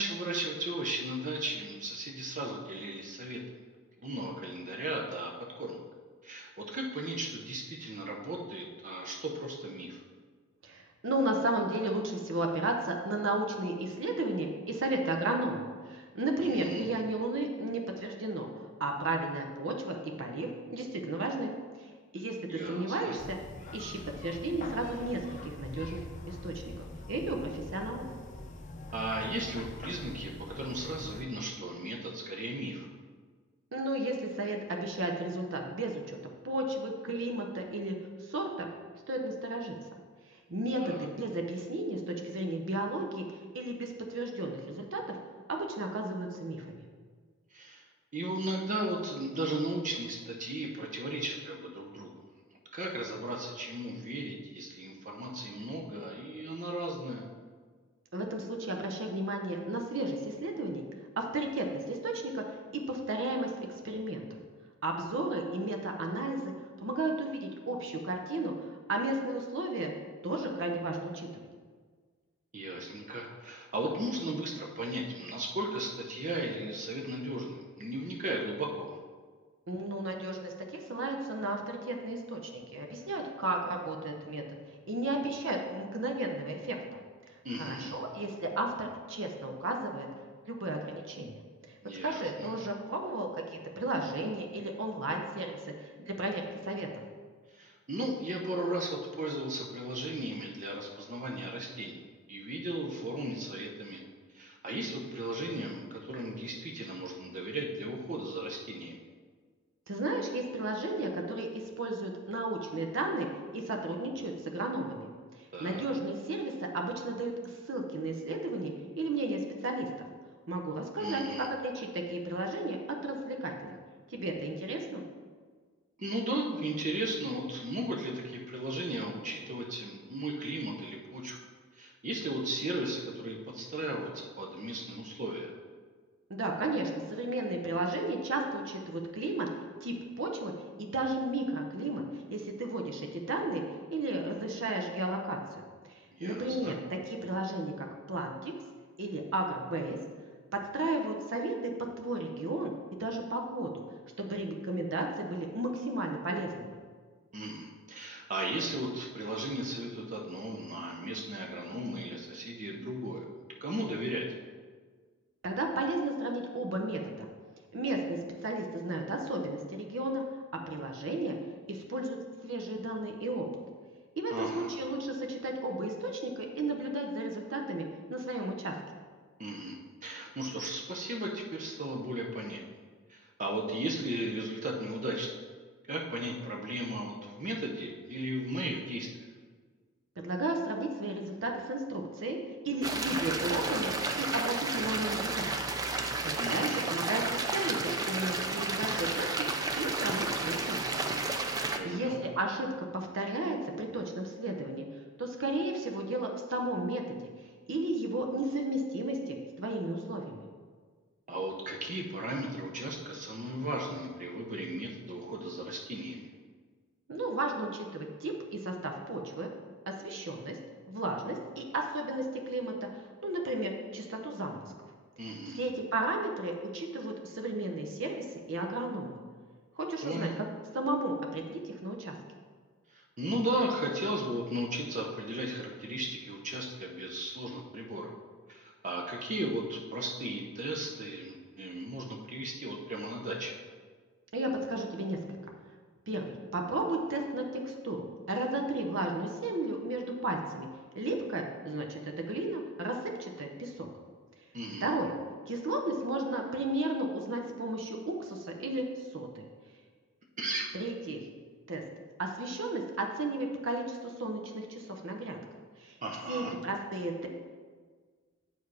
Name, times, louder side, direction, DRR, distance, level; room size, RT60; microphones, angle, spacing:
voice 1, 0.0-3.4 4.0-5.8 6.2-10.0 16.4-16.9 22.5-23.1 28.9-32.9 40.8-41.1 47.5-47.9 48.1-52.1 52.7-57.3 72.5-79.0 87.4-88.0 91.8-92.5 97.5-102.0 102.3-104.0 104.3-109.0 115.5-115.8 121.0-121.5 126.0-131.4 131.8-135.5 146.2-146.7 157.3-163.2 163.6-164.3 174.3-174.8 179.4-182.6 183.1-185.3 185.9-189.3 196.4-196.9 201.7-202.2 211.3-216.3 225.2-225.6 230.0-230.4 232.9-238.1 238.5-243.5 254.5-254.9 260.4-260.7 266.0-266.5, right 1 dB, 40° right, 1 dB, 0.8 m, -36 dB
voice 2, 10.6-18.5 18.8-21.5 21.8-23.4 23.7-28.1 33.7-36.2 36.4-38.7 39.1-39.8 40.5-45.2 45.5-46.8 58.1-60.8 61.2-63.5 63.8-64.2 64.8-66.5 66.8-68.5 68.9-69.9 70.2-71.3 79.7-84.4 84.9-86.8 87.6-90.1 90.4-91.4 92.0-96.9 109.9-113.3 113.5-115.1 115.6-119.9 120.5-121.2 121.6-122.8 123.0-123.7 124.1-125.0 136.3-139.5 139.8-140.5 140.8-143.6 143.9-145.4 145.9-148.5 149.0-150.0 150.5-151.7 152.0-153.8 154.2-156.7 165.4-167.3 167.7-170.2 170.7-171.4 171.7-173.4 174.2-178.7 190.2-192.4 192.6-195.5 196.2-199.5 199.7-201.2 201.8-204.9 205.2-207.2 207.7-210.4 217.1-219.5 219.9-220.6 220.9-222.7 223.2-224.6 225.5-229.2 229.8-230.3 230.7-232.2 244.3-245.2 246.1-248.0 248.3-250.7 250.9-253.9 254.8-255.1 255.5-259.4 260.7-261.2 261.7-261.8 262.2-265.4 265.8-266.0 266.3-267.3, right 2 dB, 70° right, 3 dB, 0.8 m, -34 dB
sound 1, 23.2-31.2, left 2 dB, 40° left, 0.6 m, -44 dB
sound 2, 192.8-201.8, right 3 dB, 20° right, 0.4 m, -32 dB
8.7 x 4.8 x 4.7 m, 1.5 s
head